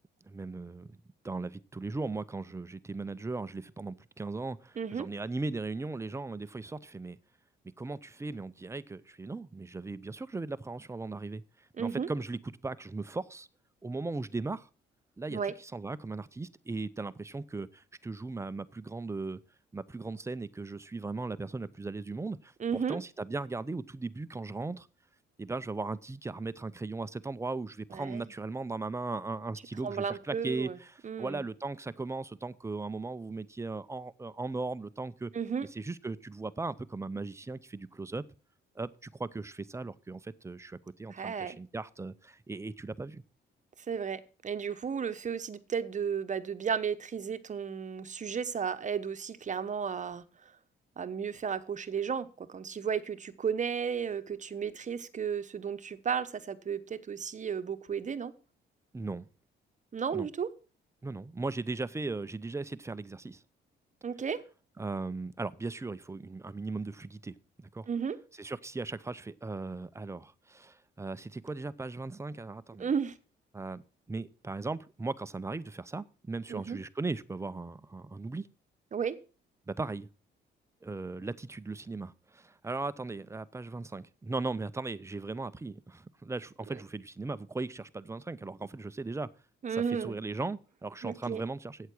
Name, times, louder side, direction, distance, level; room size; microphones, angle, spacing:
voice 1, 0.3-1.0 1.2-7.2 7.8-11.4 11.8-13.5 13.8-14.7 15.2-19.4 19.7-24.9 25.4-35.3 35.6-38.2 38.8-43.2 58.9-59.3 60.1-60.3 61.0-63.4 64.3-64.4 64.8-67.3 67.7-67.9 68.3-72.9 73.5-73.8 74.1-78.5 79.7-80.1 80.8-89.3 89.7-91.8, right 3 dB, 15° right, 0.6 m, -38 dB
voice 2, 4.8-5.1 11.8-12.1 15.3-15.5 22.6-23.0 27.9-28.3 29.8-31.4 35.3-35.7 41.1-41.6 43.9-50.5 51.0-58.3 59.9-60.5 64.0-64.4 67.9-68.2 72.8-73.2 76.5-76.8 78.9-79.2 86.7-86.8 89.6-90.2 91.0-91.4, right 7 dB, 40° right, 1.0 m, -34 dB
8.4 x 8.1 x 6.0 m
cardioid pair, 90°, 20 cm